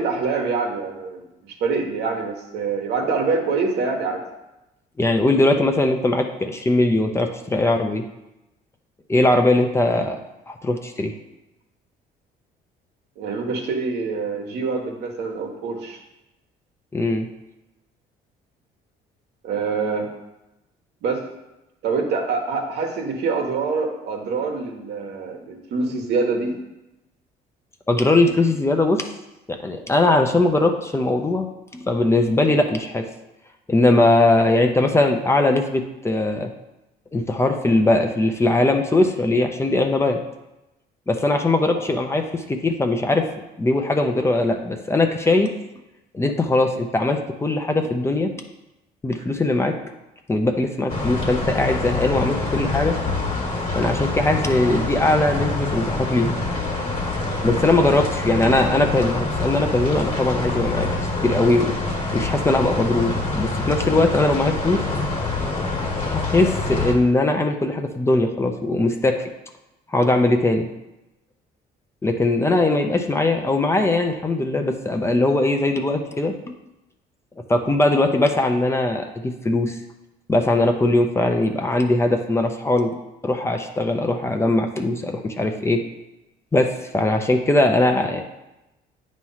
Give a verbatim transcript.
الاحلام يعني، مش فارق لي يعني، بس يبقى عندي عربيه كويسه يعني عادي. يعني قول دلوقتي مثلا انت معاك عشرين مليون، تعرف تشتري اي عربيه؟ ايه العربيه اللي انت هتروح تشتريها؟ يعني ممكن اشتري جي واجن مثلا او بورش. امم آه، بس طب انت ح- حاسس ان في اضرار اضرار لل- للفلوس الزياده دي؟ اضرار الفلوس الزياده، بص، يعني انا علشان ما جربتش الموضوع فبالنسبه لي لا، مش حاسس. انما يعني انت مثلا اعلى نسبه آه، انتحار في الب... في في العالم سويسرا، ليه؟ عشان دي اغنى بلد. بس انا عشان ما جربتش يبقى معايا فلوس كتير، فمش عارف دي حاجه مضره ولا لا. بس انا كشايف ان انت خلاص انت عملت كل حاجه في الدنيا بالفلوس اللي معاك، ومتبقي لسه معاك فلوس، فانت قاعد زهقان وعملت كل حاجه. فانا عشان كده حاسس ان دي اعلى نسبه انتحار ليهم. بس انا ما جربتش يعني. انا انا كان هتسالني انا كان انا طبعا عايز يبقى معايا فلوس كتير قوي، مش حاسس ان انا هبقى مضروب. بس في نفس الوقت انا لو معايا فلوس هحس ان انا عامل كل حاجه في الدنيا خلاص ومستكفي، هقعد اعمل ايه تاني؟ لكن انا ما يبقاش معايا او معايا يعني الحمد لله، بس ابقى اللي هو ايه زي دلوقتي كده. فاكون بقى دلوقتي بسعى ان انا اجيب فلوس، بسعى ان انا كل يوم فعلا يبقى عندي هدف ان انا اصحى له، اروح اشتغل، اروح اجمع فلوس، اروح مش عارف ايه. بس فانا عشان كده انا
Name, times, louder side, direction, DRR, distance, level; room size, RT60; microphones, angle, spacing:
voice 1, 0.0-4.2 13.2-16.0 19.4-20.1 21.0-21.2 21.8-26.5, right 4 dB, 75° right, 2 dB, 1.4 m, -25 dB
voice 2, 5.0-8.0 9.1-10.2 10.5-11.1 16.9-17.3 27.9-29.0 29.5-31.5 31.7-33.0 33.7-36.5 37.1-40.2 41.1-43.3 43.6-45.5 46.1-48.3 49.0-49.8 50.3-53.0 53.8-56.4 57.4-61.7 62.1-64.8 66.1-69.2 69.9-70.7 72.0-76.3 77.5-79.8 80.3-83.0 83.2-85.8 86.5-88.2, left 2 dB, 15° left, 4 dB, 0.7 m, -20 dB
sound 1, 50.9-67.0, left 3 dB, 35° left, 1.6 m, -26 dB
8.9 x 3.1 x 5.6 m, 0.95 s
cardioid pair, 110°, 17 cm